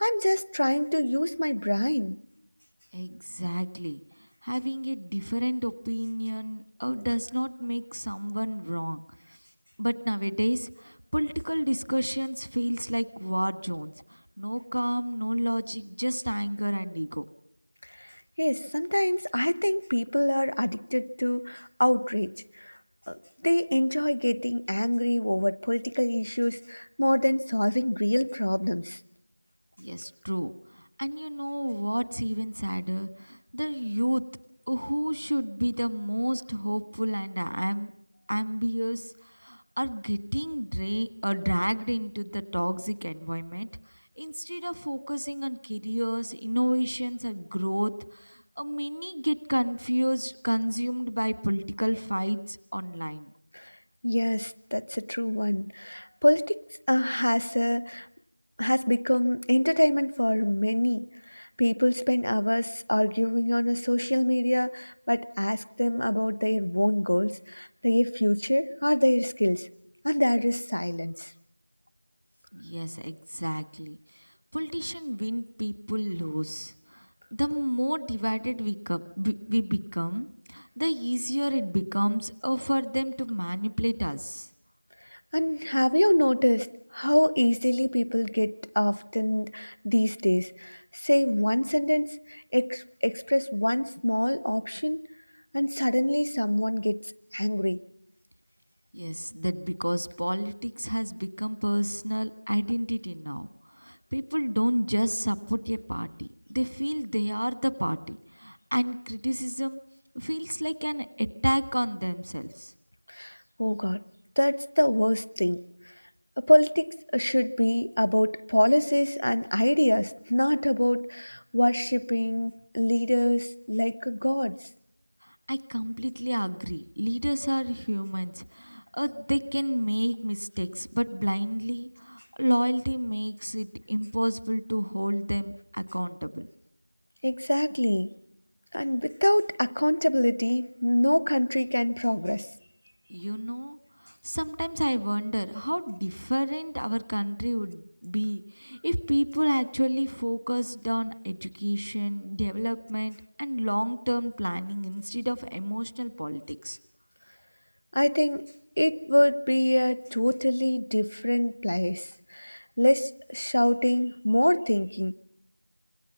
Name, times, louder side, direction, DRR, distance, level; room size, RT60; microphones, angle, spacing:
voice 1, 0.0-2.2 18.4-22.3 23.1-23.2 23.4-29.0 53.5-53.7 54.0-56.6 56.9-58.1 58.6-61.0 61.3-69.7 70.0-71.3 85.3-86.7 86.9-95.1 95.5-97.8 113.1-114.0 114.4-115.6 116.4-124.6 137.2-138.1 138.7-142.5 157.9-158.5 158.8-165.1, left 1 dB, 60° left, 17 dB, 0.9 m, -25 dB
voice 2, 2.9-4.0 4.4-9.0 9.3-9.4 9.8-17.2 29.8-30.5 31.0-34.2 34.7-37.9 38.3-39.1 39.4-43.7 44.2-53.3 72.5-74.3 74.5-84.5 98.9-103.5 103.8-109.8 110.1-112.7 125.2-136.5 143.1-143.8 144.0-156.8, equal, 85° right, 14 dB, 1.4 m, -30 dB
26.5 x 21.0 x 7.1 m, 0.80 s
figure-of-eight pair, 175°, 0 cm